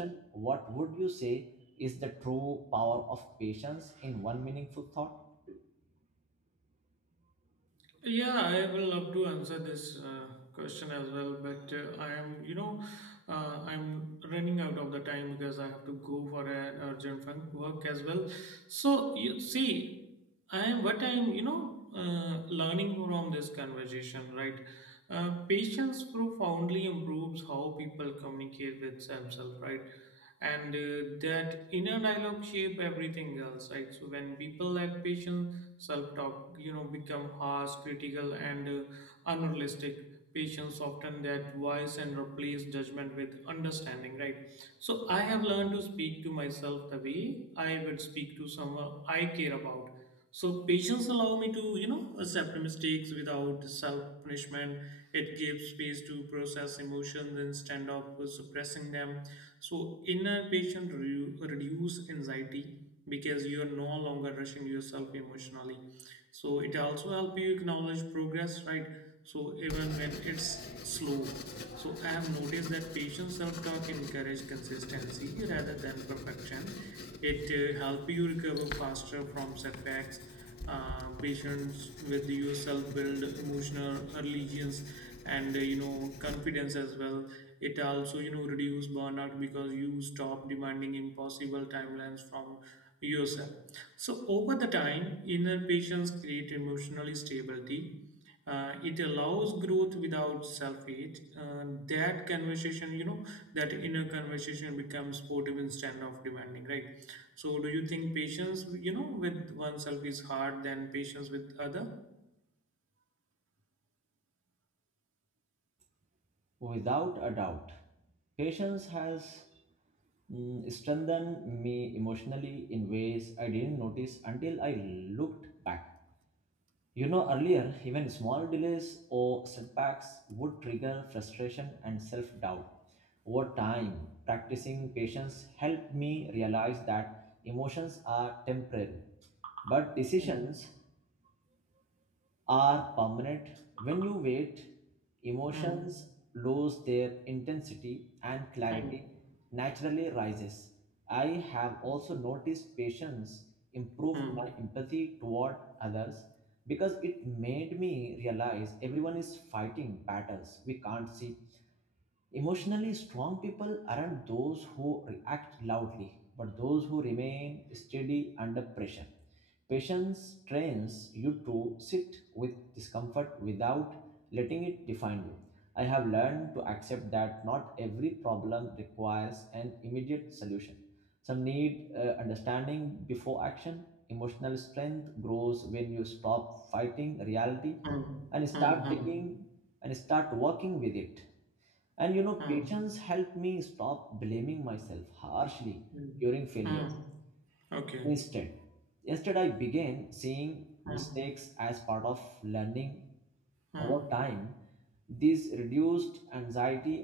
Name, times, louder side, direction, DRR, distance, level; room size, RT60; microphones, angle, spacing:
voice 1, 0.0-1.4 1.8-5.1 5.5-5.6 116.6-117.8 118.4-119.4 120.3-125.4 125.7-125.8 127.0-132.6 133.3-137.1 137.4-139.0 139.4-140.7 142.5-144.7 145.2-146.0 146.3-149.0 149.5-150.7 151.1-153.4 153.7-156.2 156.7-161.3 162.3-169.1 169.7-174.0 174.3-175.4 175.7-180.7 181.2-187.8 188.3-189.4 189.8-191.3 192.0-195.8 196.2-196.8 198.0-198.5 199.0-203.0 203.8-204.5 205.1-207.0, right 3 dB, 35° right, 7 dB, 0.6 m, -35 dB
voice 2, 8.0-19.9 20.5-40.0 40.3-49.8 50.3-62.7 63.1-70.6 70.8-80.1 80.3-97.9 98.5-111.9 140.2-140.4 145.5-145.8 148.7-148.9 152.1-152.2 154.1-154.4 187.8-188.1 188.5-189.0 192.4-192.7 195.9-196.2 196.6-196.9 197.7-198.1 200.9-201.1 203.7-204.0, right 2 dB, 65° right, 3 dB, 2.1 m, -36 dB
Writing, 69.7-86.3, left 3 dB, 50° left, 1.6 m, -46 dB
22.0 x 8.5 x 6.4 m, 0.87 s
head